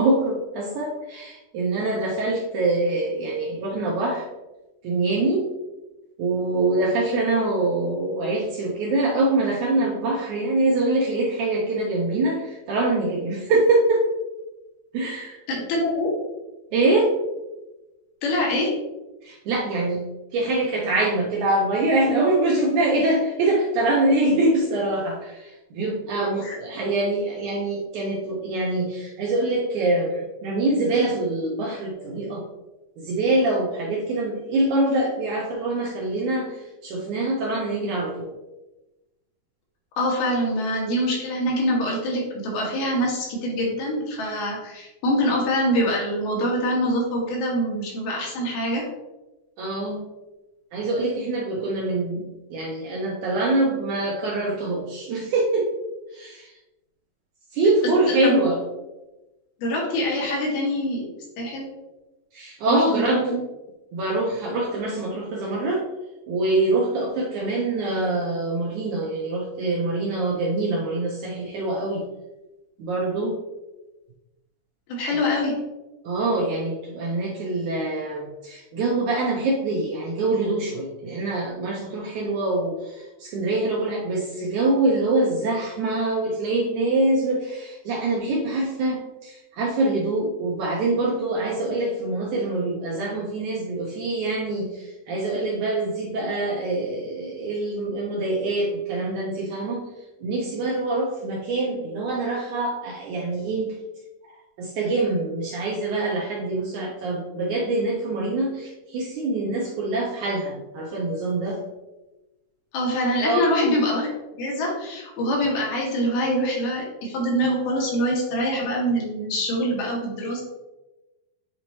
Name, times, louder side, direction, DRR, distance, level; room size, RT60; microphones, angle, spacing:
voice 1, 0.0-4.3 4.8-5.4 6.2-14.1 14.9-15.4 16.7-17.1 19.2-20.0 20.3-32.4 33.0-38.3 49.6-50.0 50.7-52.2 52.5-55.7 56.1-56.5 57.5-58.6 62.3-63.2 63.9-65.8 66.3-72.0 72.8-73.3 75.1-75.2 76.0-99.8 100.2-103.7 104.6-111.6 113.2-113.5, right 2 dB, 75° right, -2 dB, 1.8 m, -24 dB
voice 2, 15.5-16.2 18.2-18.8 26.4-26.6 40.0-48.9 58.1-58.4 59.6-61.1 61.4-61.7 62.7-63.4 74.9-75.6 112.7-114.1 114.4-120.4, equal, 80° left, -3 dB, 3.5 m, -24 dB
7.6 x 4.1 x 3.1 m, 1.0 s
omnidirectional pair, 4.3 m